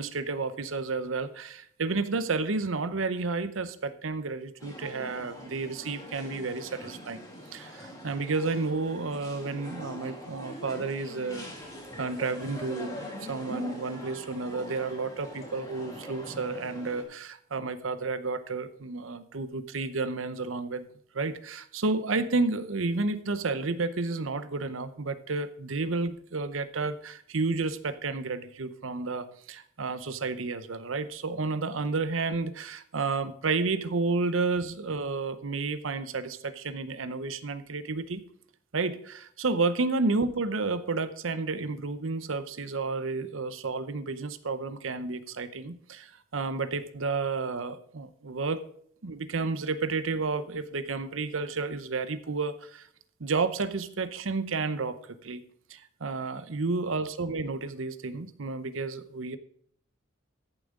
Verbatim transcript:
administrative officers as well. Even if the salary is not very high, the respect and gratitude uh, they receive can be very satisfying. Uh, because I know uh, when uh, my uh, father is uh, uh, traveling to someone one place to another, there are a lot of people who salute her, and uh, uh, my father had got uh, mm, uh, two to three gunmen along with. Right, so I think uh, even if the salary package is not good enough, but uh, they will uh, get a huge respect and gratitude from the uh, society as well, right? So on the other hand, uh, private holders uh, may find satisfaction in innovation and creativity, right? So working on new pod- uh, products and improving services or uh, solving business problem can be exciting. Um, but if the work becomes repetitive, or if the company culture is very poor, job satisfaction can drop quickly. Uh, you also may notice these things, mm, because we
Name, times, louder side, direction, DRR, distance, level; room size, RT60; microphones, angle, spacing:
voice 1, 0.0-7.2 7.5-11.5 12.0-20.9 21.1-38.2 38.7-48.6 49.0-52.9 53.2-55.4 55.7-59.4, right 3 dB, 80° right, 13 dB, 0.8 m, -31 dB
sound 1, 4.6-17.0, equal, 15° left, 2.5 m, -43 dB
14.0 x 7.3 x 3.8 m, 0.65 s
head